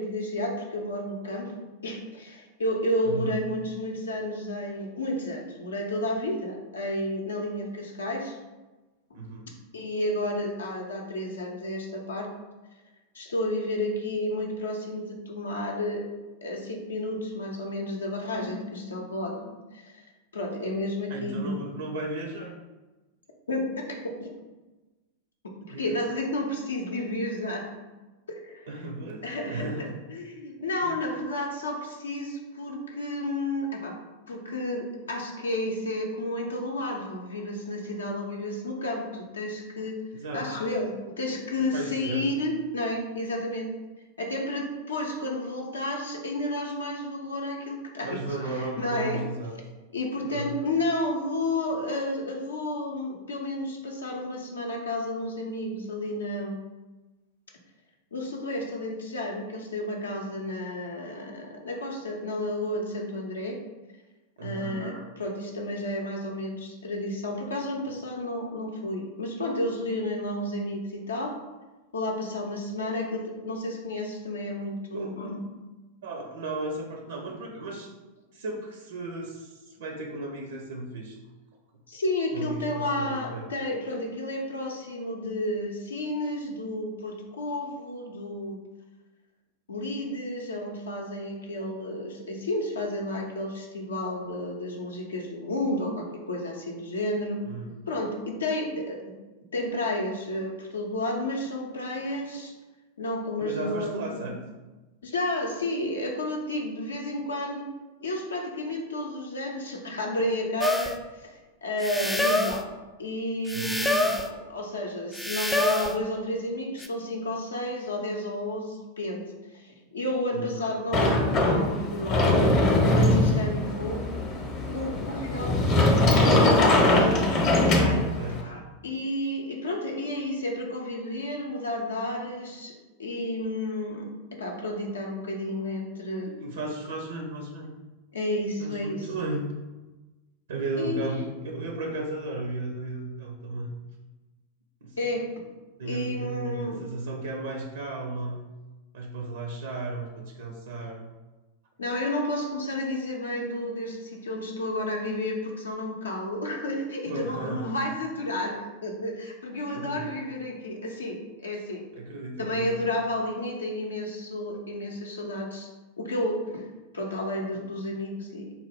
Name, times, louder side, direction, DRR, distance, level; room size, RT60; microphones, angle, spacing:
voice 1, 0.0-1.6 1.8-8.4 9.7-12.3 13.1-16.1 16.4-19.4 19.7-19.9 20.3-21.5 23.5-24.3 25.7-27.7 28.3-28.7 29.2-34.0 34.3-40.0 40.3-43.7 44.2-49.3 49.9-56.6 58.1-63.6 64.4-71.3 71.9-75.4 81.9-88.6 89.7-99.1 99.5-102.5 103.0-103.9 105.0-107.7 108.0-112.7 113.0-119.2 119.5-122.3 122.8-124.0 124.7-125.6 126.1-126.5 127.6-128.1 128.4-132.7 133.0-136.3 138.1-139.1 140.8-141.1 145.0-145.3 145.8-146.9 151.8-161.8 162.4-165.7 166.0-166.7 166.9-168.5, left 1 dB, 70° left, 1 dB, 0.6 m, -31 dB
voice 2, 9.1-9.5 21.1-22.5 25.7-26.0 28.7-30.0 30.8-30.9 40.1-40.5 41.7-42.3 48.0-49.5 50.2-50.5 64.4-64.8 74.9-75.2 76.0-77.9 78.3-81.2 82.3-83.5 97.4-97.7 103.4-104.4 113.5-113.9 120.3-120.7 128.2-128.4 136.3-137.7 138.6-139.4 140.5-143.7 144.8-145.0 145.8-148.4 148.9-151.1 157.1-157.7 159.7-160.1 161.9-162.7, right 2 dB, 60° right, 1 dB, 0.5 m, -35 dB
sound 1, 110.6-111.0 111.8-112.6 113.5-114.3 115.1-116.0 116.8-116.9, left 1 dB, ahead, 0.3 m, -26 dB
Sliding door, 120.9-128.4, left 1 dB, 35° left, 0.7 m, -22 dB
4.2 x 2.3 x 3.4 m, 1.1 s
figure-of-eight pair, 90°, 0 cm